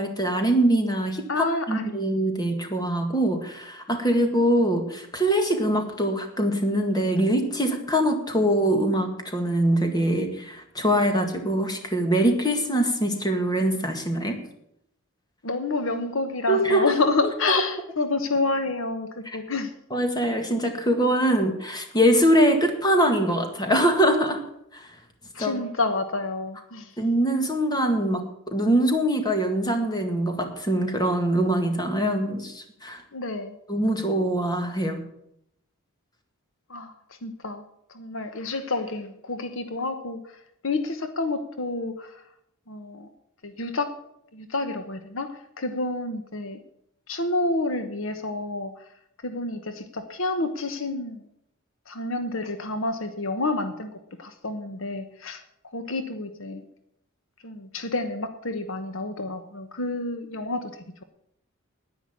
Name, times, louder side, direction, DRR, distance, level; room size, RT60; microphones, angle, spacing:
voice 1, 0.0-14.4 16.5-16.9 17.2-17.6 19.9-24.4 24.7-24.9 25.4-25.6 27.0-33.0 33.7-35.0, right 1 dB, 20° left, 5 dB, 1.9 m, -23 dB
voice 2, 1.3-2.0 15.4-19.7 25.3-26.9 33.1-33.5 36.7-36.9 37.2-37.6 37.9-40.2 40.6-42.1 42.7-43.1 43.4-43.9 44.3-45.3 45.6-46.6 47.1-48.7 49.2-51.3 51.9-53.9 54.2-55.4 55.7-56.6 57.4-60.7, left 2 dB, 65° left, 8 dB, 1.1 m, -29 dB
10.5 x 10.0 x 8.6 m, 0.76 s
head